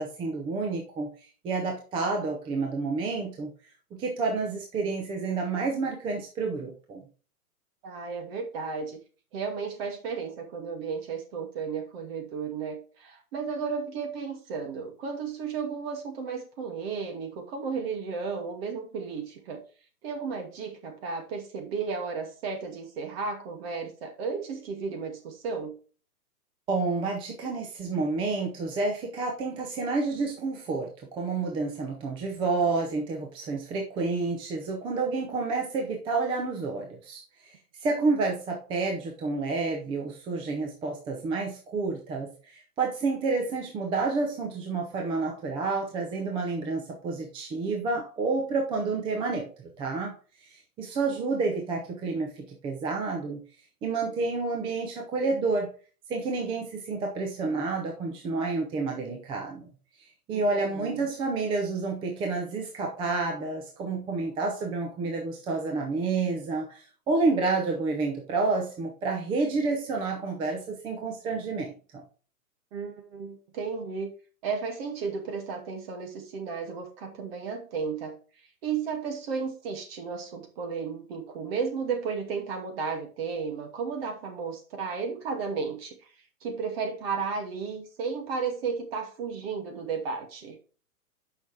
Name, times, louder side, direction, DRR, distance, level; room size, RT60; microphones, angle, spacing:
voice 1, 0.0-3.5 3.9-7.0 26.7-50.1 50.4-53.4 53.8-55.7 56.1-59.7 60.0-72.0, right 3 dB, 10° right, 1 dB, 0.7 m, -29 dB
voice 2, 7.8-9.0 9.3-19.6 20.0-25.7 60.3-61.1 72.7-74.1 74.4-78.2 78.6-86.1 86.4-90.6, right 5 dB, 40° right, 4 dB, 2.4 m, -33 dB
9.0 x 5.8 x 3.4 m, 0.37 s
hypercardioid pair, 145°, 46 cm